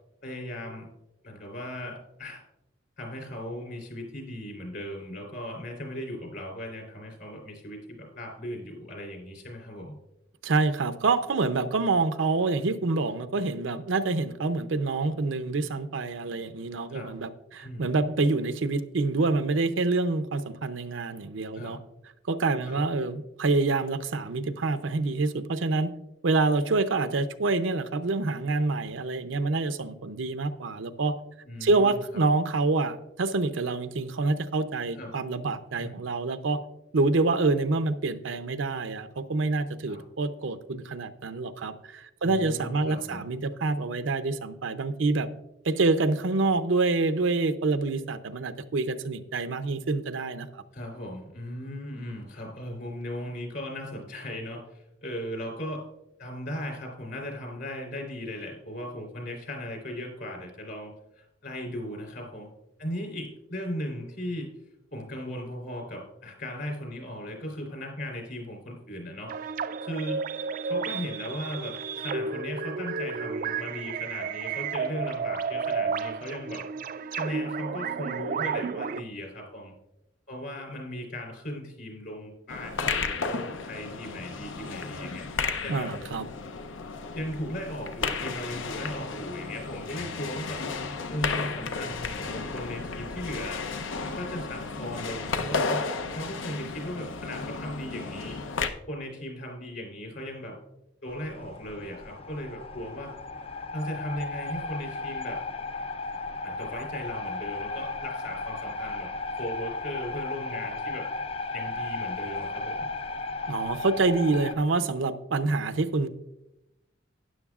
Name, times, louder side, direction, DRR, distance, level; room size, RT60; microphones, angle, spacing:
voice 1, 0.2-0.9 1.2-2.4 3.0-10.0 16.9-17.1 17.6-17.9 21.5-21.7 22.6-22.8 31.4-32.0 34.9-35.1 35.7-35.9 39.9-40.0 42.2-43.2 50.7-55.9 56.2-62.5 62.8-64.5 64.9-69.4 69.8-70.3 70.6-76.6 77.1-79.7 80.3-85.2 85.6-85.9 87.1-90.6 91.1-93.6 94.0-98.4 98.9-100.6 101.0-103.2 103.7-105.4 106.4-109.1 109.4-111.1 111.5-112.9, equal, 55° left, 2 dB, 3.6 m, -37 dB
voice 2, 10.4-21.8 22.3-25.9 26.2-31.1 31.6-36.6 36.9-45.3 45.6-50.6 85.7-86.3 113.5-116.1, right 3 dB, 85° right, 9 dB, 0.6 m, -27 dB
sound 1, 69.3-79.0, right 5 dB, 45° right, 0.3 m, -32 dB
sound 2, 82.5-98.7, left 4 dB, 85° left, 0.7 m, -33 dB
sound 3, 101.1-114.5, left 3 dB, 30° left, 0.4 m, -35 dB
12.5 x 9.8 x 2.4 m, 0.90 s
head